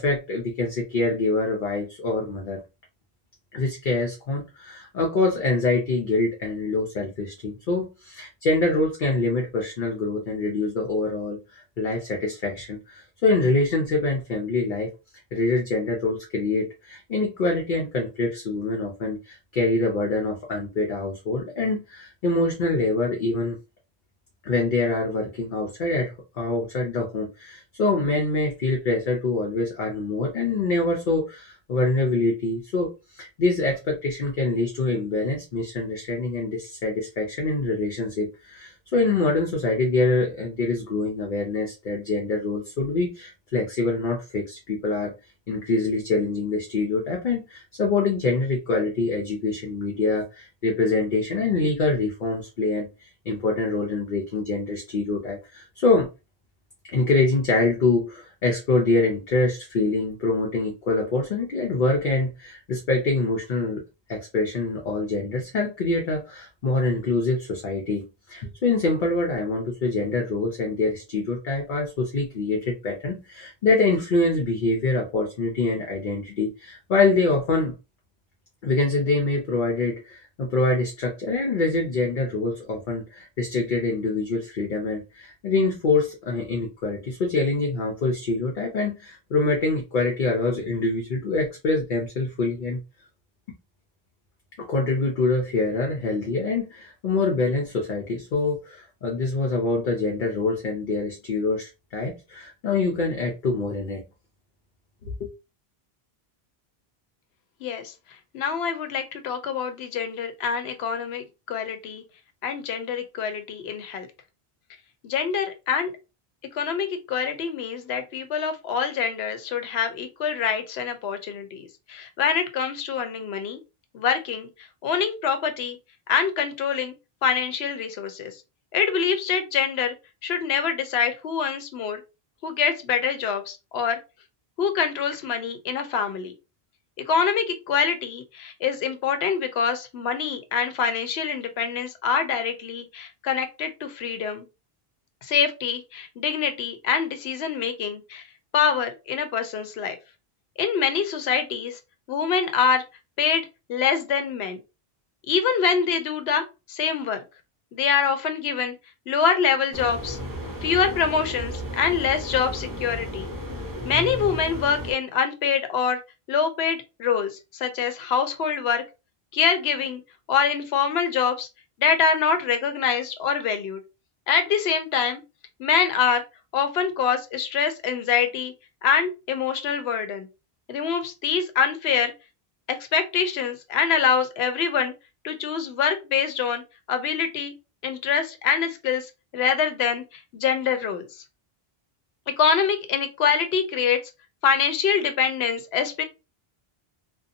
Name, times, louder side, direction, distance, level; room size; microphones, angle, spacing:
voice 1, 0.0-2.6 3.5-14.9 15.3-23.6 24.4-45.1 45.5-56.1 56.9-63.8 64.1-68.0 68.3-77.7 78.6-92.8 94.6-104.0 105.0-105.3, left 3 dB, 60° left, 0.7 m, -25 dB
voice 2, 107.6-107.9 108.3-112.0 112.4-114.1 115.0-115.9 116.5-123.6 123.9-124.5 124.8-125.8 126.1-126.9 127.2-128.4 128.7-129.9 130.2-132.0 132.4-134.0 134.6-136.3 137.0-144.4 145.2-148.2 148.5-150.0 150.6-151.8 152.1-152.8 153.2-154.6 155.3-157.2 157.7-158.7 159.1-160.2 160.6-163.3 163.8-166.0 166.3-168.8 169.3-170.0 170.3-171.5 171.8-173.8 174.3-175.2 175.6-176.2 176.5-178.5 178.8-180.3 180.7-182.1 182.7-184.9 185.2-186.6 186.9-187.5 187.8-190.0 190.3-191.0 192.4-194.0 194.4-196.0, left 7 dB, 85° left, 0.8 m, -25 dB
sound 1, 159.7-164.9, equal, 25° right, 0.5 m, -34 dB
2.7 x 2.2 x 2.4 m
omnidirectional pair, 1.0 m